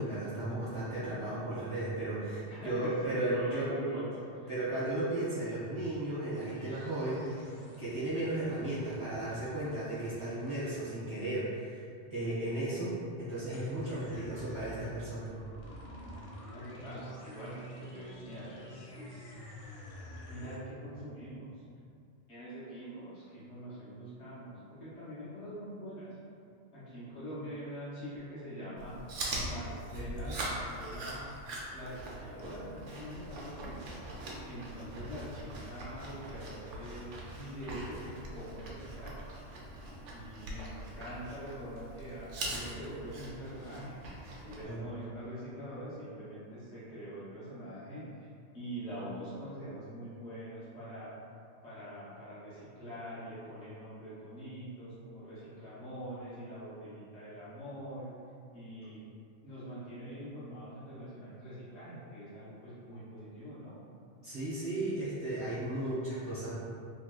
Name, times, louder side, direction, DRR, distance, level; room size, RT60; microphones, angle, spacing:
voice 1, 0.0-3.7 4.5-7.5 7.8-15.3 44.6-44.8 64.2-66.5, right 1 dB, 25° right, -13 dB, 1.2 m, -35 dB
voice 2, 2.5-4.0 4.4-4.5 16.5-19.3 20.3-21.5 22.3-26.1 26.7-29.0 29.4-31.2 31.7-33.8 34.4-39.2 40.1-44.0 44.4-48.1 48.5-51.1 51.6-58.1 58.5-59.0 59.4-63.8, equal, 65° left, -11 dB, 1.4 m, -44 dB
sound 1, 6.3-11.2 13.5-20.6, equal, 45° left, 0.4 m, -49 dB
Chewing mastication, 28.8-44.6, right 1 dB, 80° right, 0.9 m, -42 dB
3.4 x 2.9 x 2.3 m, 2.4 s
omnidirectional pair, 1.2 m